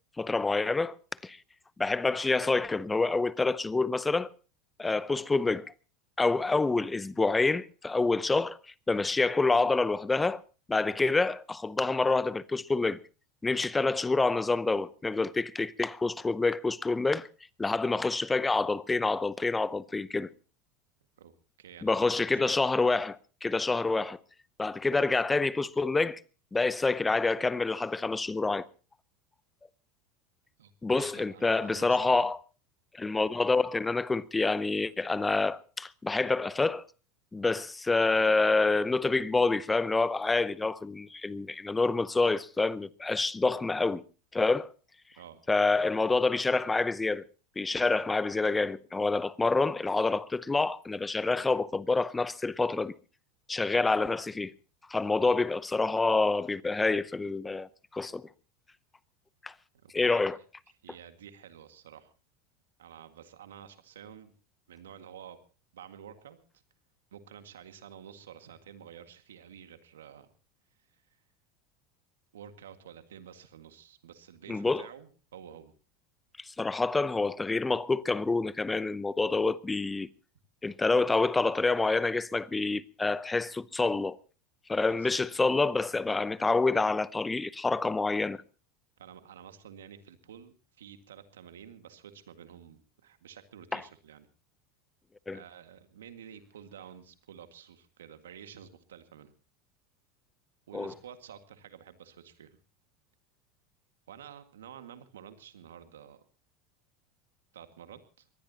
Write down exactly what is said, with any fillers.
فتره معينه. بحب امشيها سايكل، اللي هو اول ثلاث شهور مثلا بوش بول ليج، او اول اسبوعين في اول شهر بمشيها كل عضله لوحدها، بعد كده اخدها مره واحده بالبوش بول ليج. نمشي ثلاث شهور على النظام دوت، نفضل تيك تيك تيك بوش بول ليج بوش بول ليج لحد ما اخش فجاه عضلتين عضلتين عضلتين كده. بخش كده شهر واحد كده شهر واحد بعد كده ارجع تاني بوش بول ليج، باقي السايكل عادي اكمل لحد خمس شهور عادي. بص انت بصراحه الموضوع دوت ان انا كنت يعني انا بحب ابقى فات، بس نوت بيج بودي، فاهم؟ اللي هو ابقى عادي، اللي هو في ان نورمال سايز، فاهم؟ ما بقاش ضخم قوي، فاهم؟ اه فالموضوع ده بيشرخ معايا بزياده، بيشرخ معايا بزياده جامد. هو انا بتمرن العضله بتطلع، انا بشرخها وبكبرها في نفس الفتره دي، شغال على نفسي فيها. فالموضوع بيبقى بصراحه بيبقى هايف في ال- في القصه دي. ايه رايك؟ هي دي حلوة الصراحة. انا بس انا شخصيا من النوع اللي هو بعمل ورك اوت ممكن امشي عليه سنة ونص ولا سنتين ما اغيرش فيه قوي غير ورك اوت ولا اتنين بس في النص، بس البيز بص بتاعه هو هو. صراحة هو التغيير مطلوب كمرونة كمان. الموضوع دوت بي انت لو اتعودت على طريقة معينة جسمك بيبقى تحسه اتصلب، فمش اتصلب بس بقى متعود على طريقة حركة معينة. فانا انا مثلا يعني في البول في ثلاث تمارين بسويتش ما بينهم بشكل روتيشن يعني. آه mainly pull downs pull ups وكده variations مختلفة منهم، أوه. والسكواتس اكتر حاجة بحب اسويتش فيها. وانا نوعا ما ما اتمرنتش النهارده. انت اتمرنت؟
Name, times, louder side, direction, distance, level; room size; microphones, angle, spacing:
voice 1, 0.2-0.9 1.2-1.4 1.8-4.3 4.8-5.7 6.2-10.4 10.7-13.0 13.4-17.3 17.6-20.3 21.8-24.2 24.6-26.2 26.5-28.7 30.8-32.4 32.9-36.9 37.3-44.0 44.3-44.7 45.5-47.2 47.6-52.9 53.5-54.5 54.9-58.3 59.4-59.5 59.9-60.4 74.5-74.9 76.4-80.1 80.6-84.2 84.7-88.4 93.7-93.8 95.3-95.4 100.7-100.9, left 3 dB, 15° left, 0.7 m, -27 dB
voice 2, 21.6-22.6 30.6-30.7 31.0-32.2 45.2-45.4 59.8-60.3 60.8-62.1 62.8-64.4 64.7-65.4 65.7-66.4 67.1-70.3 72.3-75.7 83.3-83.4 84.9-85.3 89.0-94.3 95.3-99.3 100.7-102.6 104.1-106.2 107.5-108.3, right 8 dB, 85° right, 1.9 m, -50 dB
23.5 x 19.0 x 2.9 m
hypercardioid pair, 95°, 0 cm